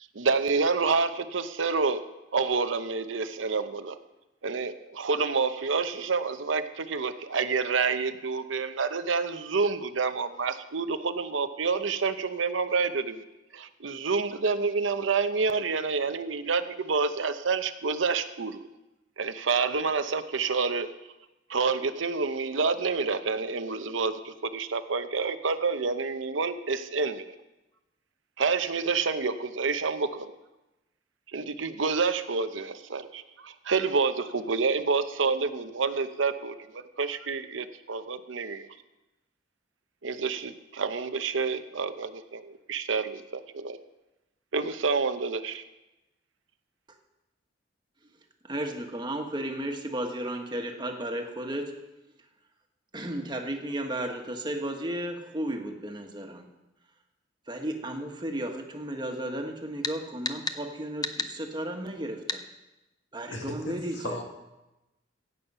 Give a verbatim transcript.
دقیقا رو حرف تو سه رو آوردم مهدی اسنم بالا. یعنی خود مافیاشش هم از اون تو که گفتی اگه رأی دو بهم نداد یعنی زوم بودم و مسئول خود مافیا داشتم چون بهم هم رأی داده بود. زوم بودم ببینم رأی میاری یا نه. یعنی میلاد دیگه بازی اصلا گذشت بود. یعنی فردا من اصلا فشار تارگتیم رو میلاد نمیرفت. یعنی امروز بازی که خودش تپاین کرد کار یعنی میمون اس ان میده تاش میذاشتم یا کوزایش هم بکنم چون دیگه گذشت بازی از سرش. خیلی بازی خوب بود. یعنی باز سالم بود. ما لذت بردیم. کاش که اتفاقات نمیفت. میذاشت تموم بشه بیشتر لذت ببریم. بگو سامان داداش. عرض میکنم همون فری مرسی بازی ران کردی قلب برای خودت. تبریک میگم به هر دو تا سایت. بازی خوبی بود به نظرم. ولی عمو فری آخه تو مدال زدن تو نگاه کن. من پاپیونو ستاره نگرفتم. برگام بریزه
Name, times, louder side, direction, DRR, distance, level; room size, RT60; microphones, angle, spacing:
voice 1, 0.1-2.0 2.3-3.9 4.4-13.2 13.5-18.7 19.2-20.9 21.5-27.3 28.4-30.3 31.3-38.7 40.0-43.8 44.5-45.6, right 4 dB, 80° right, 9 dB, 0.8 m, -28 dB
voice 2, 48.4-51.8 52.9-56.4 57.5-62.4 63.1-64.2, right 1 dB, 25° right, 3 dB, 1.4 m, -34 dB
sound 1, 59.8-60.0 60.3-60.6 61.0-61.3 62.3-62.4, left 4 dB, 20° left, 0.6 m, -31 dB
voice 3, 63.3-64.2, left 1 dB, 65° left, 2 dB, 2.0 m, -36 dB
16.0 x 8.5 x 5.5 m, 1.0 s
head